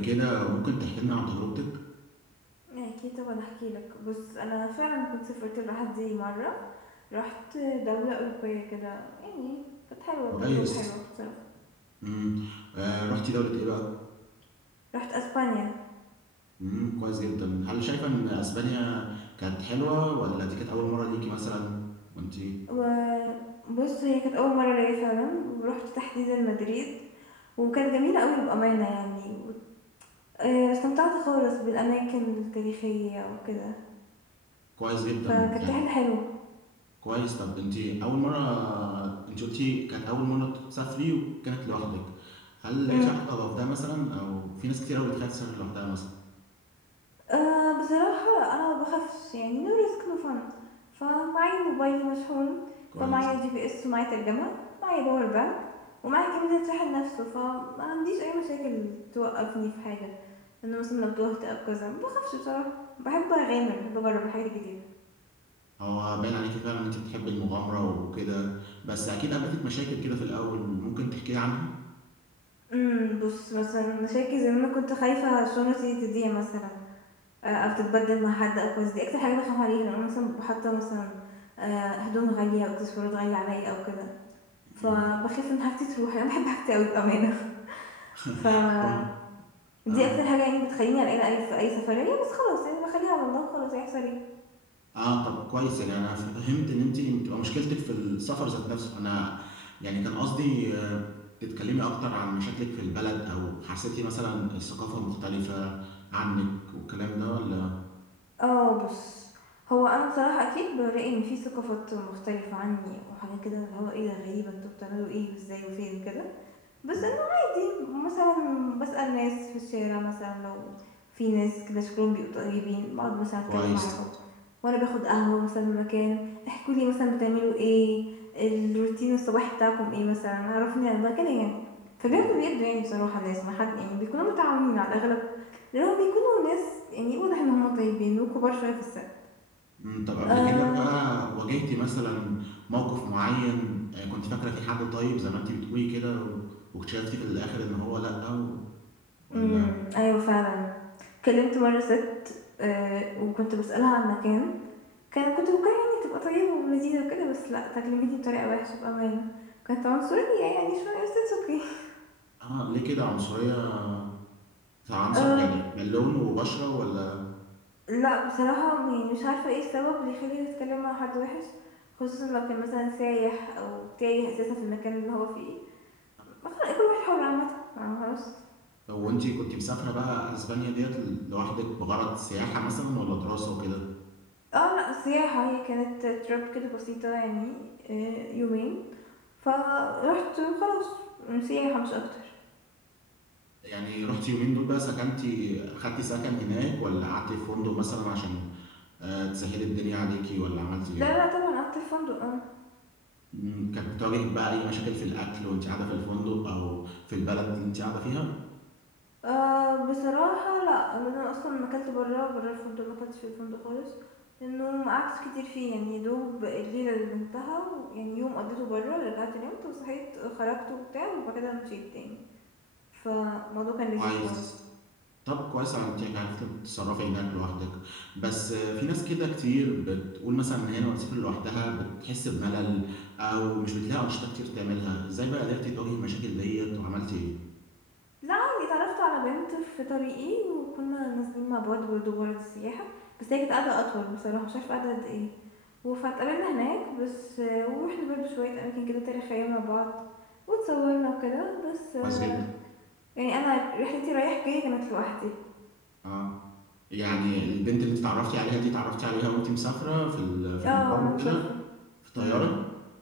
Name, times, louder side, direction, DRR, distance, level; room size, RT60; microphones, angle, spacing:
voice 1, 0.0-1.6 10.3-10.8 12.0-13.8 16.6-21.7 22.1-22.5 34.8-35.7 37.0-46.0 52.9-53.2 65.8-71.7 84.7-84.9 88.1-88.9 89.9-90.1 94.9-101.0 101.4-106.4 106.7-107.7 123.5-123.9 132.1-132.2 139.8-146.4 146.7-148.6 149.3-149.7 162.4-164.1 164.9-167.2 178.9-183.8 193.6-201.0 203.3-208.3 224.0-224.5 225.3-237.3 252.0-252.4 256.0-256.3 256.9-261.4 262.1-262.6, right 1 dB, 50° right, -1 dB, 1.3 m, -30 dB
voice 2, 2.7-6.6 7.1-9.6 10.0-11.3 14.9-15.7 22.7-23.4 23.6-26.9 27.2-29.5 30.4-33.8 35.3-36.2 42.9-43.1 47.3-50.5 51.0-52.6 53.0-54.5 54.8-55.5 56.0-60.1 60.6-62.7 63.0-64.8 72.7-76.8 77.4-81.2 81.6-84.1 84.8-89.1 89.9-94.1 108.4-109.2 109.7-116.3 116.8-120.7 121.1-124.1 124.6-128.0 128.3-131.6 132.0-135.5 135.7-136.6 136.9-139.0 140.2-140.9 149.3-150.7 151.0-154.5 155.1-159.2 159.7-161.9 165.1-165.6 167.9-171.5 172.0-175.6 176.3-178.3 184.5-187.6 187.8-188.8 189.4-190.9 191.2-192.3 201.0-202.4 209.2-213.9 214.4-222.2 222.9-224.4 238.2-242.9 243.3-245.3 245.8-247.1 247.4-249.9 250.5-252.4 253.2-255.3 260.6-261.6 262.2-262.5, left 2 dB, 40° left, -1 dB, 0.6 m, -28 dB
9.1 x 4.2 x 4.2 m, 1.1 s
head